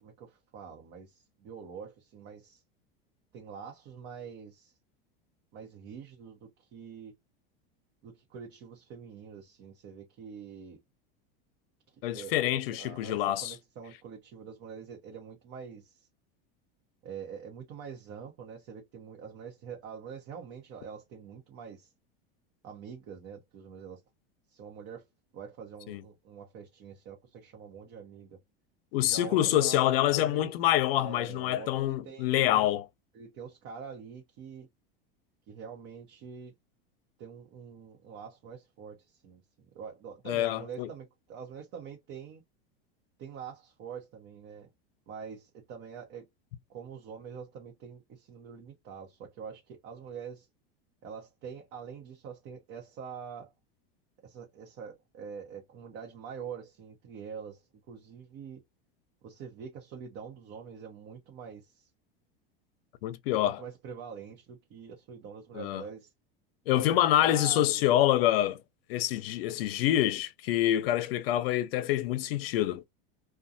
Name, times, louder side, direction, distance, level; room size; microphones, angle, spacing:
voice 1, 0.0-2.6 3.3-4.7 5.5-7.1 8.0-10.8 11.9-16.1 17.0-21.9 22.6-24.0 24.5-25.1 25.3-28.4 29.0-30.5 30.9-32.7 33.1-34.7 35.5-36.5 37.2-42.4 43.2-44.7 45.1-46.3 46.7-50.5 51.0-53.5 54.2-58.6 59.2-61.9 63.4-66.1 66.7-68.1, right 6 dB, 50° right, 0.8 m, -45 dB
voice 2, 12.0-13.5 25.9-26.0 28.9-32.8 40.3-40.9 63.0-63.6 65.5-65.8 66.7-68.6 68.9-72.8, left 13 dB, 85° left, 0.5 m, -26 dB
2.5 x 2.2 x 2.6 m
supercardioid pair, 125°, 29 cm